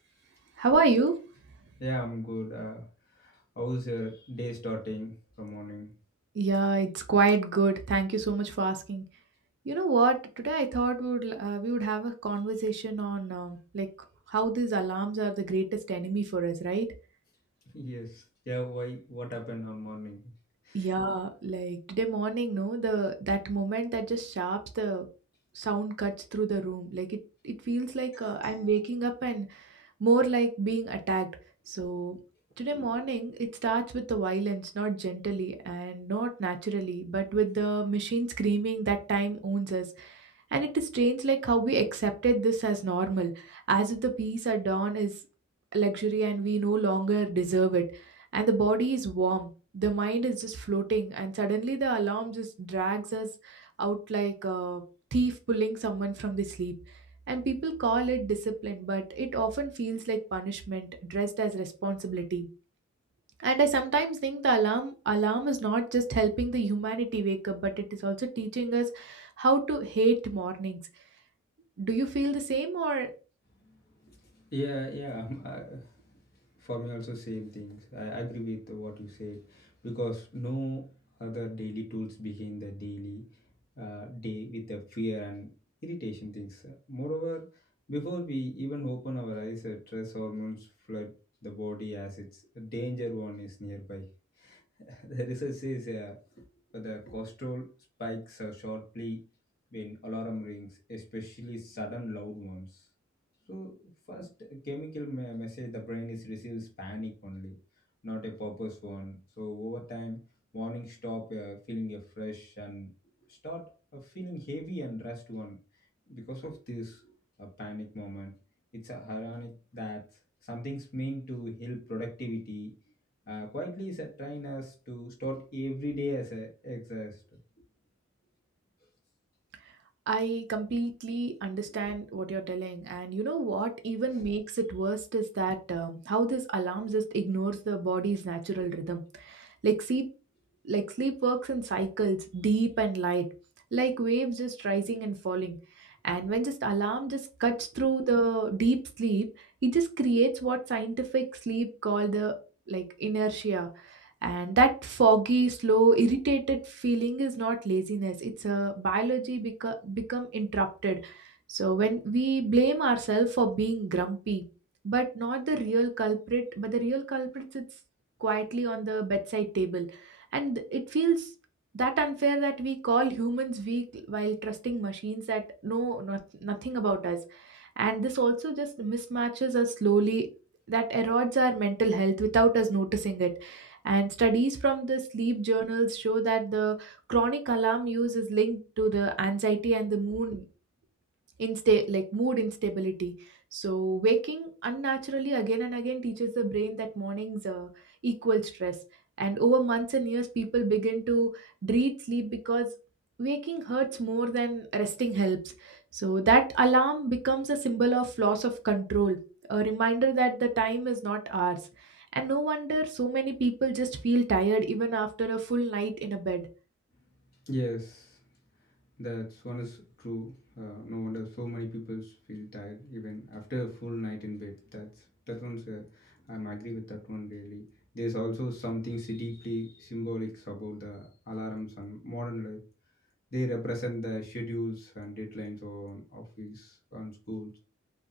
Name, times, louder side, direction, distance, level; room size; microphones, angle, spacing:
voice 1, 0.6-1.1 6.4-9.0 9.7-13.9 14.3-16.9 20.7-25.1 25.6-27.2 27.4-29.5 30.0-31.3 31.7-32.2 32.6-40.2 40.5-45.1 45.7-47.8 48.3-54.8 55.1-56.7 57.3-62.5 63.4-70.8 71.8-73.1 130.1-140.0 140.6-143.3 143.7-145.6 146.0-149.3 149.6-152.4 152.7-164.5 164.8-167.6 168.2-170.0 170.3-171.3 171.7-180.3 180.7-190.4 191.4-193.1 193.5-197.7 198.0-198.7 199.2-202.7 203.2-209.2 209.5-211.6 212.2-216.5, right 4 dB, 55° right, 0.4 m, -28 dB
voice 2, 1.8-2.9 3.1-5.9 17.7-20.3 20.6-20.9 28.1-28.7 32.7-32.9 73.7-73.8 74.0-74.2 74.5-75.9 76.6-80.9 81.2-83.3 83.8-85.5 85.8-87.5 87.9-91.1 91.4-94.1 94.4-94.6 94.9-96.4 96.7-97.7 98.0-99.2 99.7-102.7 103.5-103.8 104.1-107.6 108.0-110.2 110.5-112.9 113.4-115.6 116.1-117.1 117.4-118.3 118.7-120.0 120.5-122.7 123.3-127.2 217.5-218.2 219.0-227.7 227.9-232.6 233.3-237.5, equal, 50° left, 0.8 m, -37 dB
2.6 x 2.2 x 2.5 m
head